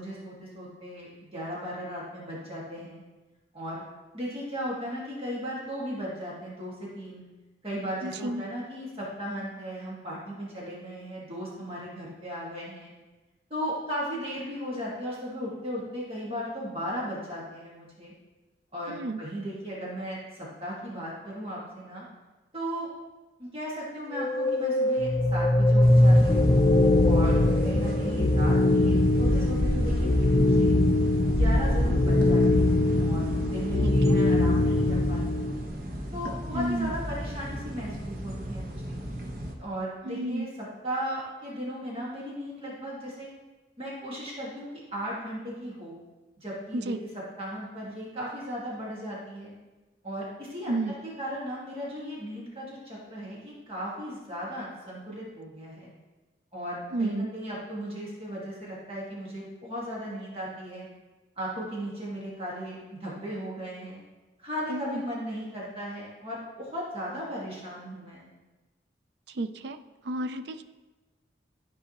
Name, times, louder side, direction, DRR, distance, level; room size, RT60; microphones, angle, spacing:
voice 1, 0.0-3.0 3.5-3.8 4.1-7.2 7.6-12.9 13.5-18.1 18.7-22.0 22.5-22.9 23.4-26.6 27.1-30.7 31.4-35.6 36.1-39.0 39.6-40.5 40.8-43.3 43.8-46.0 46.4-49.5 50.0-55.9 56.5-60.9 61.4-64.0 64.4-68.3, equal, 35° right, -6 dB, 1.7 m, -36 dB
voice 2, 8.0-8.4 18.9-19.2 33.8-34.2 36.5-36.9 40.0-40.5 46.7-47.0 50.7-51.0 56.9-57.3 64.7-65.0 69.3-69.8 70.0-70.6, right 2 dB, 80° right, 10 dB, 0.4 m, -31 dB
Long howl) whale and monster, 24.1-28.7, left 1 dB, 20° left, 0.3 m, -22 dB
sound 1, 25.8-39.5, equal, 50° right, 1.1 m, -30 dB
sound 2, 26.3-35.5, left 2 dB, 80° left, 0.5 m, -23 dB
12.5 x 4.7 x 2.9 m, 1.2 s
head